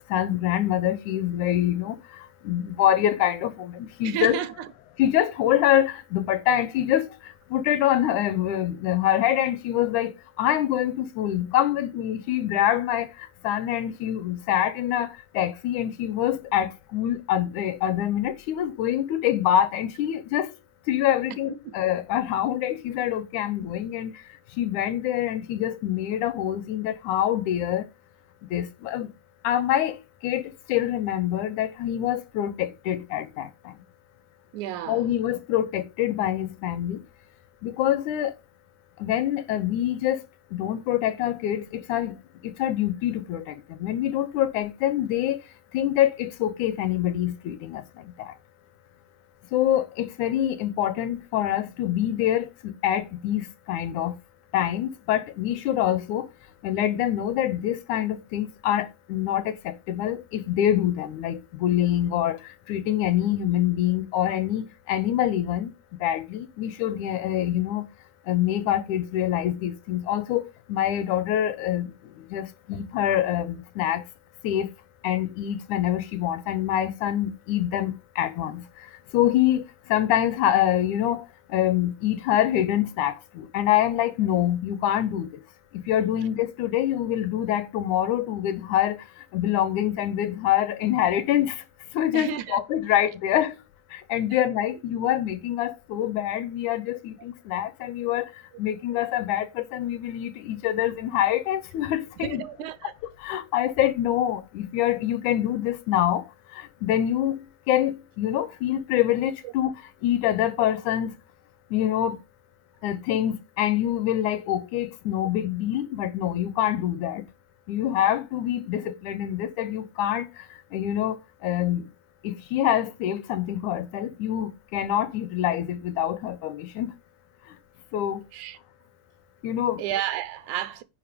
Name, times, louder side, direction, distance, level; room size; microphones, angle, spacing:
voice 1, 0.1-2.0 2.4-4.4 5.0-7.1 7.5-10.1 10.4-13.1 13.4-20.5 20.9-24.1 24.6-27.9 28.5-29.1 29.4-33.7 34.9-37.0 37.6-38.3 39.0-40.2 40.5-42.1 42.4-45.4 45.7-47.8 48.2-48.3 49.5-54.1 54.5-56.3 56.6-62.4 62.7-65.7 66.0-67.8 68.3-70.4 70.7-71.9 72.3-74.0 74.4-74.7 75.0-78.6 79.1-79.6 79.9-81.2 81.5-85.3 85.7-89.0 89.3-91.6 91.9-93.6 93.9-98.3 98.6-102.4 103.0-106.2 106.5-109.8 110.0-111.2 111.7-112.2 112.8-117.2 117.7-120.3 120.7-121.2 121.4-121.9 122.2-126.9 127.9-128.2 129.4-129.8, left 12 dB, 75° left, 2.3 m, -25 dB
voice 2, 4.1-4.5 34.5-35.0 92.1-92.4 102.4-102.9 128.3-128.6 129.8-130.8, right 11 dB, 75° right, 2.2 m, -31 dB
10.0 x 5.1 x 5.1 m
omnidirectional pair, 3.6 m